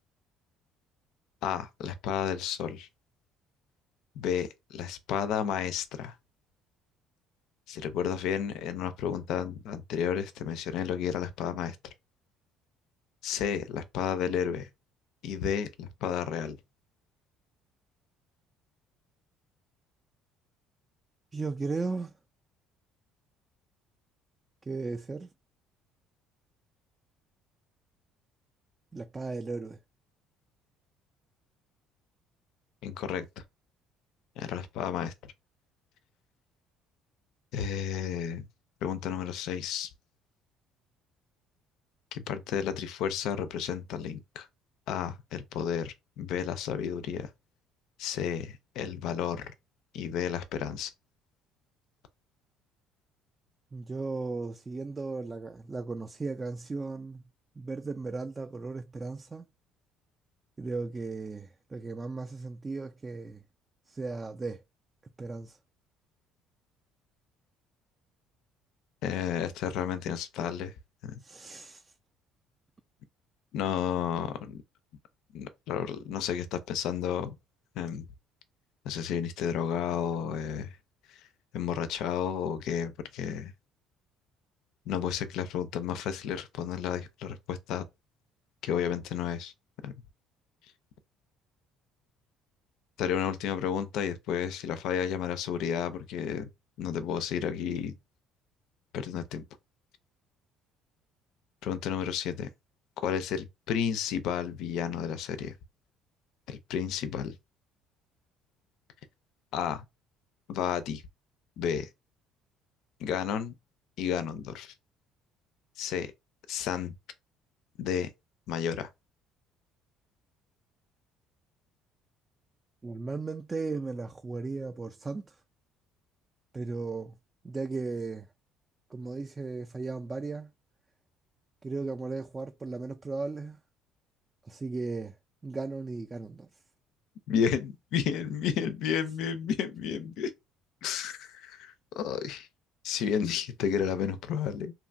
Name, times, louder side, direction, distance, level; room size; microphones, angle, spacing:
voice 1, 1.4-2.9 4.2-6.1 7.7-11.8 13.2-14.7 15.2-16.6 32.8-33.4 34.4-35.3 37.5-38.5 38.8-39.9 42.1-44.5 44.9-47.3 48.0-49.5 49.9-50.9 69.0-70.7 71.0-71.2 73.5-74.6 75.3-77.4 77.8-78.0 78.8-80.8 81.1-81.2 81.5-83.5 84.9-87.9 88.6-89.5 89.8-89.9 93.0-96.5 96.8-97.9 98.9-99.4 101.6-102.5 103.0-105.5 106.5-107.3 109.5-109.8 110.5-111.0 111.6-111.9 113.0-113.5 114.0-114.7 115.8-116.1 116.5-116.9 117.8-118.1 118.5-118.9 137.3-140.3 140.8-142.5 142.8-144.7, left 8 dB, 75° left, 0.4 m, -32 dB
voice 2, 21.3-22.1 24.6-25.3 28.9-29.8 53.7-57.2 57.6-59.5 60.6-63.4 63.9-64.6 65.2-65.6 71.2-71.9 122.8-125.4 126.5-127.2 127.4-128.3 128.9-130.5 131.6-133.6 134.4-135.2 135.4-136.5, right 3 dB, 25° right, 0.3 m, -36 dB
2.8 x 2.2 x 2.5 m
supercardioid pair, 85°, 0 cm